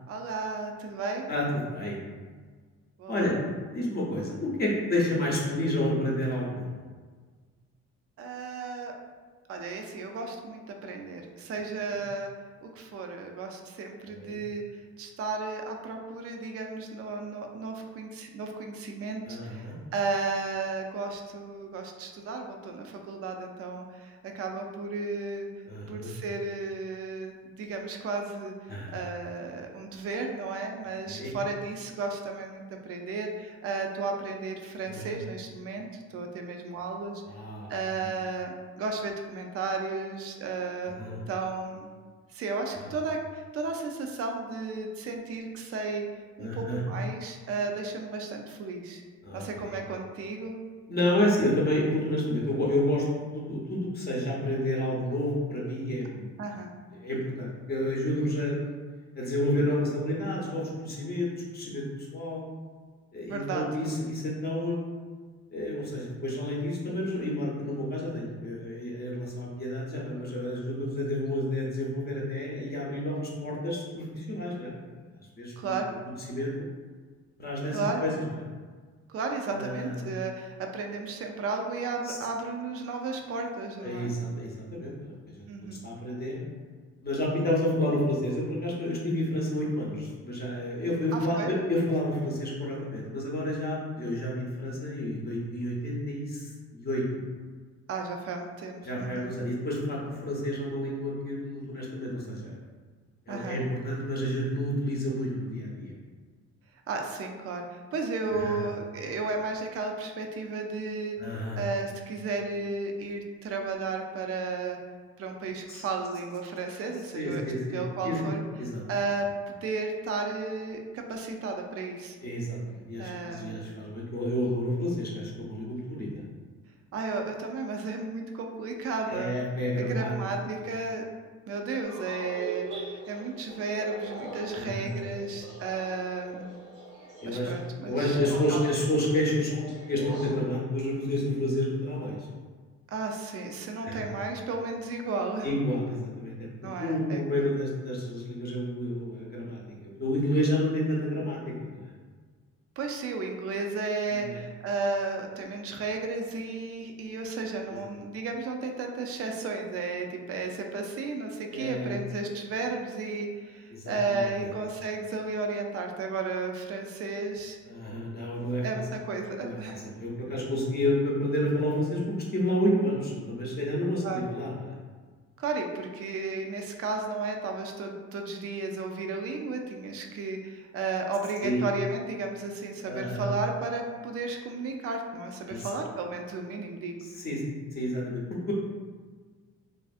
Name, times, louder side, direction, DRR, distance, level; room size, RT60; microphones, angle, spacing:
voice 1, 0.1-1.3 3.0-3.3 8.2-8.9 9.5-12.3 12.6-14.6 15.0-25.5 25.9-28.5 28.9-37.2 37.7-41.0 41.3-41.9 42.3-46.0 46.4-49.0 49.3-50.6 56.4-56.7 63.3-63.6 75.6-75.9 77.7-78.0 79.1-84.1 85.5-85.8 91.1-91.5 97.9-99.3 103.3-103.6 106.9-111.2 111.5-114.8 115.2-117.4 117.7-118.4 118.9-122.2 123.0-123.6 126.9-129.4 129.8-131.0 131.5-136.5 137.3-138.2 138.5-138.6 142.9-145.5 146.6-147.2 152.8-167.6 168.6-169.8 174.0-174.2 175.4-186.9, right 3 dB, 50° right, 3 dB, 0.4 m, -33 dB
voice 2, 1.3-2.0 3.1-3.4 3.7-6.7 14.0-14.4 19.3-19.7 25.7-26.1 28.7-28.9 31.1-31.3 34.9-35.2 37.3-37.7 38.0-38.1 41.0-41.2 46.4-46.8 49.2-49.7 50.9-53.0 53.3-56.4 56.9-58.8 59.2-62.4 63.1-64.8 65.5-74.7 75.4-75.8 76.3-76.5 77.4-78.1 79.5-80.2 82.0-82.2 83.8-85.5 85.8-86.4 87.0-97.0 98.8-102.6 103.3-105.9 108.3-108.6 111.2-111.6 115.7-115.8 117.1-118.2 118.6-118.8 122.2-126.1 129.1-130.1 130.6-130.7 134.5-135.1 137.2-137.5 137.8-139.5 139.8-142.3 143.8-144.1 145.4-146.5 146.8-151.9 154.1-154.4 161.5-161.9 163.7-164.5 167.7-168.6 169.4-174.7 181.4-181.6 182.8-183.3 185.5-185.7 187.0-187.4 187.7-188.5, left 1 dB, 35° left, -4 dB, 0.6 m, -30 dB
sound 1, 131.8-140.3, right 2 dB, 80° right, 0.9 m, -42 dB
2.5 x 2.4 x 2.4 m, 1.5 s
cardioid pair, 90°, 30 cm